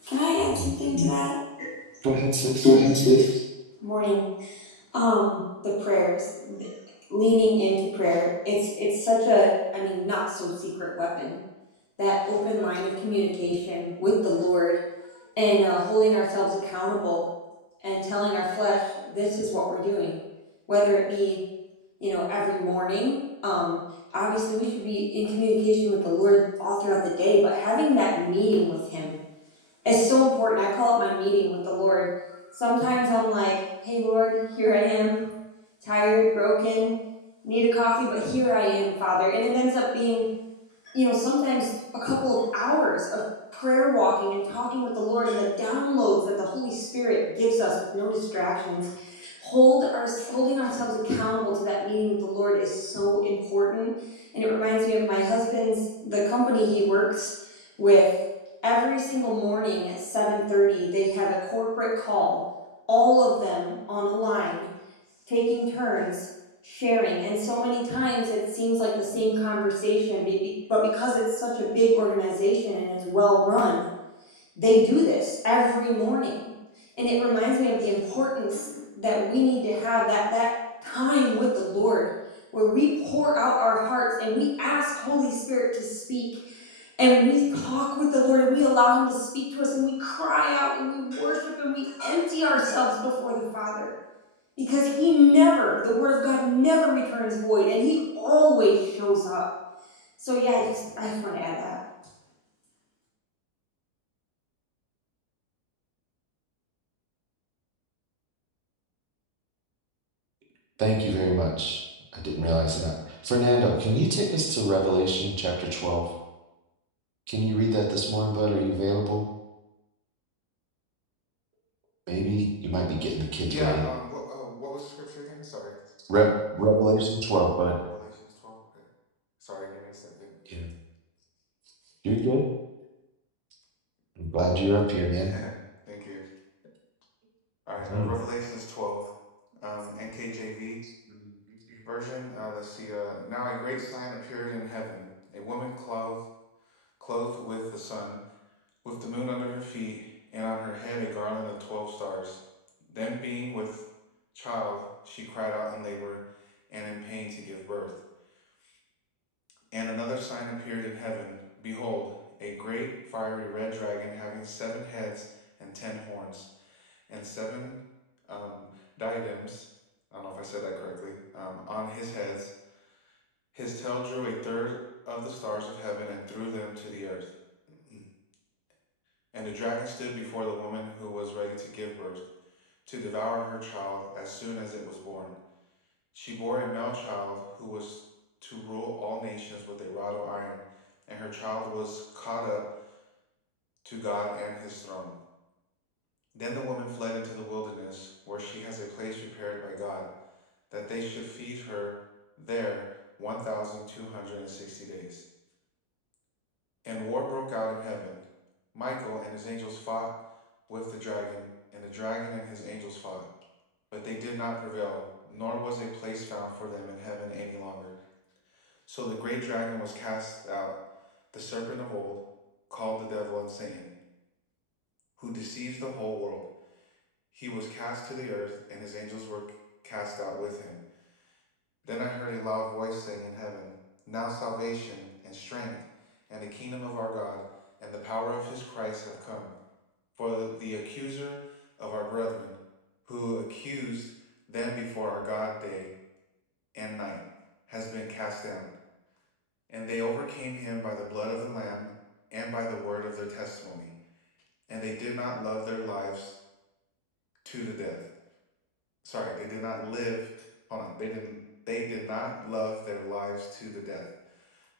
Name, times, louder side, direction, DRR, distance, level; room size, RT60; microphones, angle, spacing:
voice 1, 0.0-1.7 2.6-3.4 3.8-6.7 7.1-11.4 12.0-14.8 15.4-17.3 17.8-20.2 20.7-21.4 22.0-23.8 24.1-29.2 29.8-32.1 32.6-33.6 33.8-35.2 35.8-36.9 37.4-40.2 40.9-43.2 43.5-53.9 54.3-57.3 57.8-58.1 58.6-62.4 62.9-64.7 65.3-66.3 66.6-73.9 74.6-76.5 77.0-80.5 80.8-82.1 82.5-93.9 94.6-99.4 100.2-101.8, left 1 dB, 50° left, -7 dB, 0.8 m, -23 dB
voice 2, 2.0-2.7 110.8-111.8 112.1-116.1 117.3-119.2 122.1-123.8 126.1-127.8 130.5-130.7 132.0-132.4 134.2-135.3 137.9-138.1, right 1 dB, 85° right, 0 dB, 1.3 m, -25 dB
voice 3, 123.5-125.8 127.8-128.8 129.4-130.3 135.2-135.6 135.9-136.3 137.7-139.1 139.6-140.8 141.9-146.2 147.0-148.2 148.8-152.4 152.9-153.8 154.3-158.0 159.7-167.8 168.3-169.7 170.1-172.5 173.5-177.3 177.8-178.1 179.3-182.2 182.9-185.3 186.1-188.0 188.4-190.6 191.1-192.7 193.8-195.1 196.3-200.1 200.7-202.0 202.4-202.9 203.2-205.2 206.8-208.2 208.7-210.1 210.7-213.3 213.9-218.0 218.6-220.8 221.3-222.2 222.7-223.9 225.2-226.5 227.3-229.4 229.8-230.8 231.8-233.7 234.1-235.8 236.3-237.4 237.8-239.5 240.2-242.5 243.1-244.1 244.5-245.9 246.7-247.2 247.7-248.7 249.7-251.9 252.3-253.9 254.7-256.3 257.5-258.0 259.0-261.4 261.7-264.7, left 1 dB, 75° left, 0 dB, 1.2 m, -36 dB
3.3 x 2.3 x 3.2 m, 0.98 s
omnidirectional pair, 1.8 m